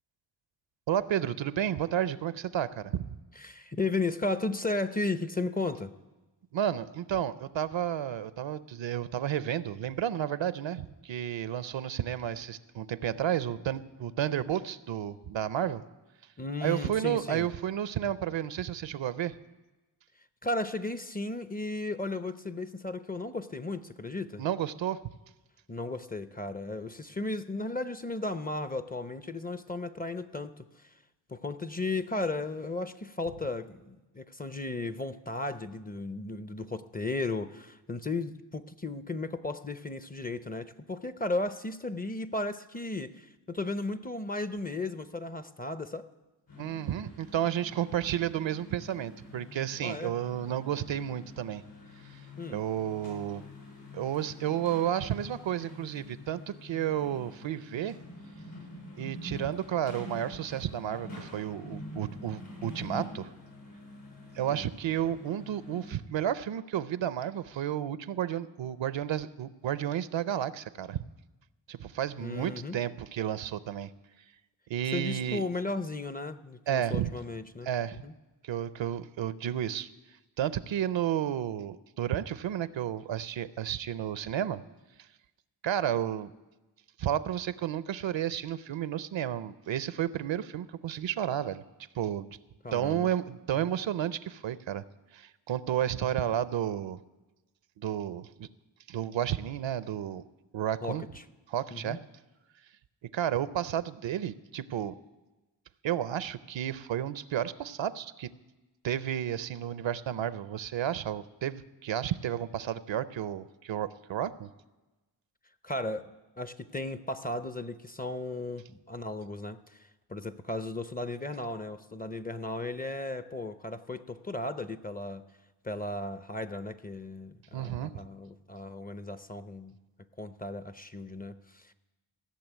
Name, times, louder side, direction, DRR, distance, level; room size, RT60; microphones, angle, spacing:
voice 1, 0.9-3.1 6.5-15.8 16.6-19.3 24.4-25.0 46.6-51.6 52.5-53.4 53.9-58.0 59.0-63.3 64.3-71.0 71.7-73.9 74.7-75.4 76.7-77.1 77.6-78.0 78.4-79.9 80.4-84.6 85.6-86.3 87.0-91.6 91.9-92.3 92.7-94.8 95.1-97.0 97.8-98.5 98.9-100.2 100.5-101.0 101.5-102.0 103.1-104.9 105.8-108.3 108.8-114.5 127.5-127.9, right 10 dB, 70° right, 15 dB, 0.6 m, -32 dB
voice 2, 3.4-5.9 16.4-17.5 20.4-24.4 25.7-30.9 31.3-46.1 49.8-50.1 52.4-52.6 64.5-64.7 72.2-72.8 74.9-77.7 78.0-78.1 92.6-93.1 93.6-93.7 100.8-101.2 101.7-102.0 115.6-125.2 125.6-129.8 130.2-131.7, left 2 dB, 20° left, 11 dB, 0.6 m, -35 dB
sound 1, 46.5-66.0, left 2 dB, 65° left, 6.2 m, -46 dB
15.5 x 6.8 x 9.1 m, 1.1 s
cardioid pair, 70°, 46 cm